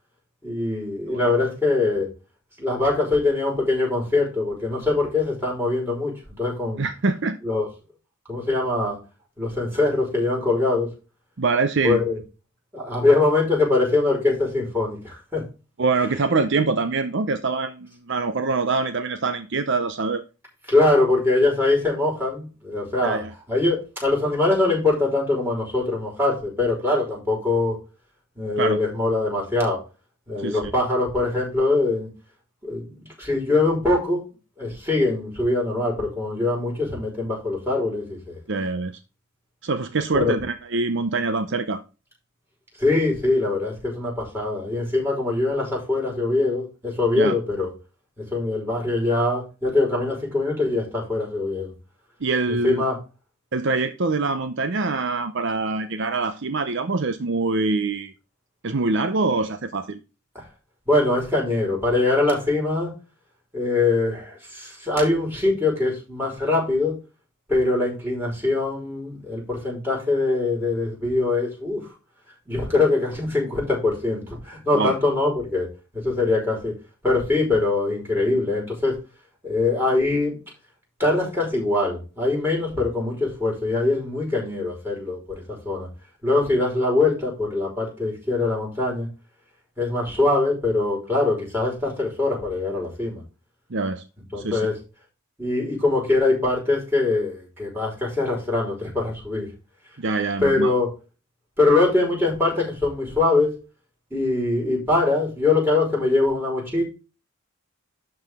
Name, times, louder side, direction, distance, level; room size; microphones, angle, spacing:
voice 1, 0.4-2.1 2.6-6.9 7.4-7.7 8.3-9.0 9.4-10.9 11.8-12.2 12.7-15.4 20.7-27.8 28.4-29.8 30.3-32.1 32.6-34.2 34.6-38.4 40.1-40.4 42.8-47.7 48.2-51.7 52.5-53.0 60.4-60.5 60.9-62.9 63.5-67.0 67.5-71.8 72.5-75.7 75.9-76.7 77.0-79.0 79.4-80.4 81.0-85.9 86.2-89.1 89.8-93.2 94.3-94.8 95.4-99.5 100.4-100.9 101.6-103.5 104.1-106.8, left 2 dB, 10° right, 5.2 m, -23 dB
voice 2, 6.8-7.4 11.4-12.0 15.8-20.2 23.0-23.3 28.6-28.8 30.4-30.7 38.5-38.9 39.6-41.8 47.2-47.3 52.2-52.8 53.5-58.1 58.6-60.0 74.7-74.9 93.7-94.0 94.4-94.6 100.0-100.7, right 3 dB, 60° right, 0.7 m, -24 dB
12.0 x 4.9 x 3.5 m
head